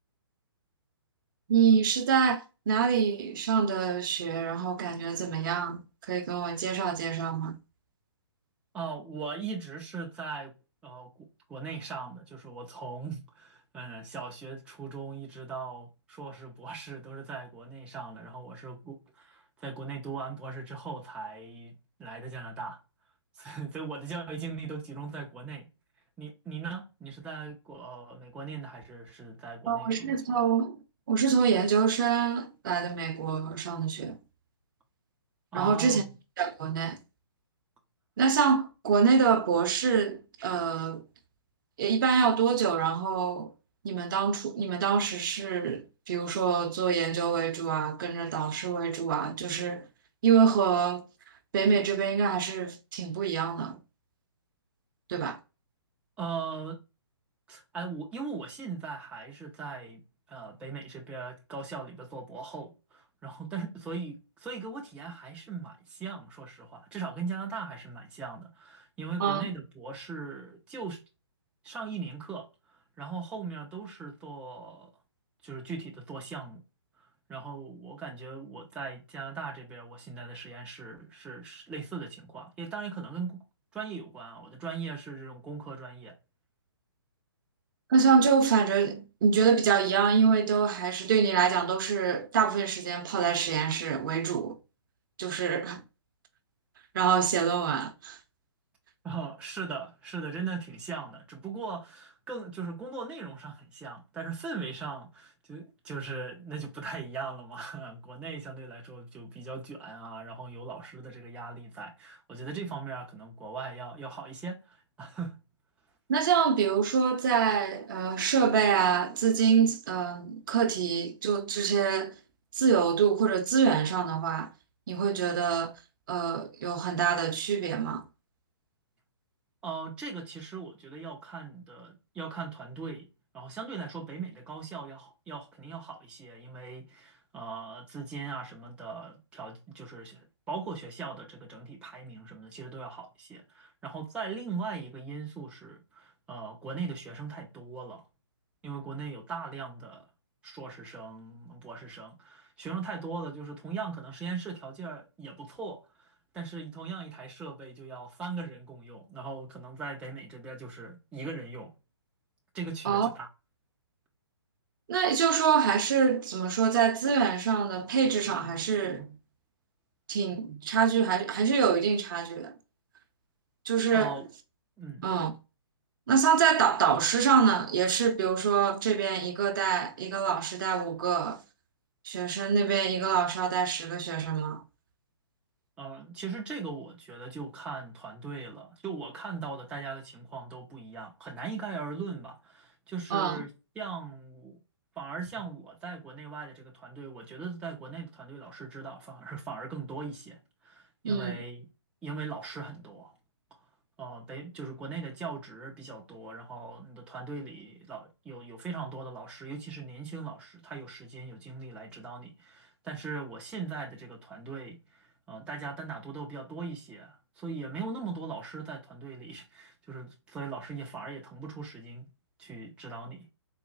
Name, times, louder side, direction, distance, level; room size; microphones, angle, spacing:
voice 1, 1.5-7.5 29.7-30.8 31.1-34.2 35.5-36.0 36.4-37.0 38.2-41.0 41.8-43.5 43.8-49.8 50.2-51.0 51.5-53.8 55.1-55.4 69.2-69.5 87.9-94.6 95.2-95.8 96.9-98.2 116.1-122.1 122.5-124.5 124.9-125.7 126.1-128.0 162.8-163.1 164.9-169.2 170.1-172.5 173.7-174.1 175.0-175.3 176.1-181.4 182.0-184.6 193.1-193.4 201.0-201.3, right 7 dB, 45° right, 0.7 m, -26 dB
voice 2, 8.7-10.5 10.8-22.8 23.3-25.7 26.2-30.2 35.5-36.1 56.2-56.8 57.5-60.0 60.3-71.0 71.6-72.5 73.0-74.9 75.4-76.6 77.3-83.4 83.7-86.2 99.0-115.4 129.6-133.1 133.3-148.0 148.6-150.1 150.4-161.7 162.5-163.3 173.9-174.3 174.8-175.1 185.8-194.6 195.0-201.7 202.0-203.1 204.0-222.1 222.4-223.3, right 5 dB, 10° right, 0.5 m, -40 dB
4.0 x 2.1 x 2.6 m
figure-of-eight pair, 135°, 14 cm